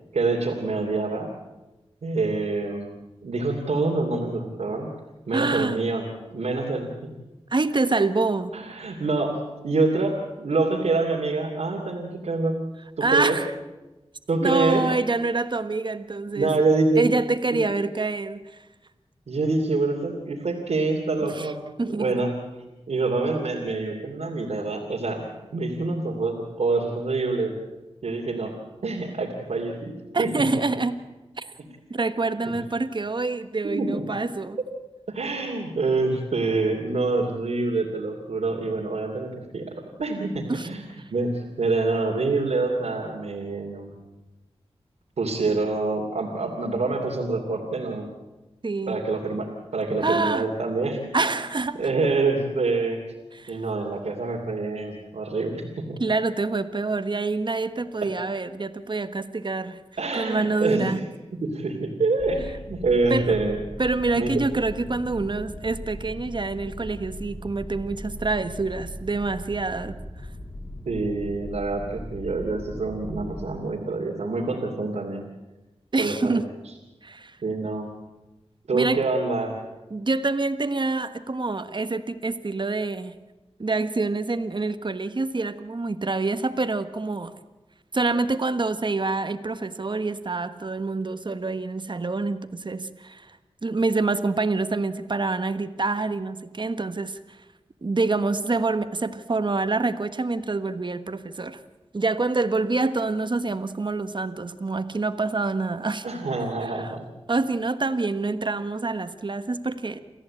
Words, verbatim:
que de hecho me odiaba, eh, dijo todos los nombres del perro, menos el mío, menos el... Ay, te salvó. No, y otra loca que era mi amiga, ah, también que cabrón, ¿tú Ah, crees? ¿Tú no, crees? ella no era tu amiga, No, entonces yo ella te quería dije, ver caer. yo dije, bueno, ¿esta, esta qué? Está loca. Bueno, y mi papá me, me, me dio con una mirada, o sea, me hizo unos ojos horribles. Yo dije, no, acá fallecí. Recuérdame porque hoy de hoy no paso. Este, no, horrible, te lo juro. Y bueno, voy a tener que investigarlo. Me, me era horrible, o sea, me pusieron, a, a- mi papá me puso un reporte, ¿no? Para que Sí. lo firma, para que lo firmara él ¡Ah! también. Este, y no, la casa me fue horrible. Claro, te fue peor y ahí nadie te podía ver, ya te podía castigar con mano dura. Sí. Pero, Este, pero mira que yo creo que cuando uno es es pequeño ya en el colegio sí comete muchas travesuras, demasiadas. sí, la verdad que sí, yo, yo sí soy una persona muy traviesa, muy contestón también, sobresale. Sí, no. ¿Tú Mira, qué onda? yo también tenía como ese ti- estilo de, de acciones en, en el colegio, sí era como muy traviesa, pero como solamente cuando se iba el profesor y estaba todo el mundo solo ahí en el salón, entonces mis demás compañeros también se paraban a gritar y no sé qué, entonces digamos se, form- se formaba la recocha mientras volvía el profesor. Ya cuando él volvía todos nos hacíamos como los santos, como aquí no ha pasado nada. O si no, también no entrábamos a las clases porque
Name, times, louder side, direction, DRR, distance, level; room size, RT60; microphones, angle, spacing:
voice 1, 0.1-1.3 2.0-2.9 3.2-4.9 5.3-6.0 6.3-7.1 8.5-12.6 13.0-13.4 14.3-14.8 16.3-17.1 17.5-17.6 19.3-21.6 21.9-22.3 22.9-25.2 25.5-27.5 28.0-28.5 28.8-30.3 32.4-32.5 33.6-34.0 35.1-43.9 45.2-48.1 48.9-51.0 51.8-53.0 53.5-56.0 58.0-58.1 60.0-60.9 61.4-63.6 64.2-64.4 70.9-75.3 76.0-76.4 77.4-77.9 78.7-79.6 106.0-107.1, right 3 dB, 90° right, -1 dB, 2.9 m, -26 dB
voice 2, 5.3-5.8 7.5-8.5 13.0-13.5 14.4-16.5 17.0-18.4 21.3-21.5 21.8-22.1 30.1-31.0 31.4-31.5 31.9-34.6 40.5-40.7 48.6-49.0 50.0-50.4 51.1-51.8 53.3-53.6 56.0-59.8 60.1-61.0 63.1-63.4 63.8-70.0 75.9-76.4 77.0-77.4 78.7-79.0 79.9-83.2 83.6-87.3 87.9-93.3 93.6-97.2 97.8-101.6 101.9-106.0 106.7-107.0 107.3-110.0, right 3 dB, 45° right, 10 dB, 1.4 m, -26 dB
sound 1, 62.2-73.6, equal, 20° left, 5.7 m, -39 dB
28.5 x 14.5 x 8.8 m, 1.1 s
wide cardioid pair, 70°, 11 cm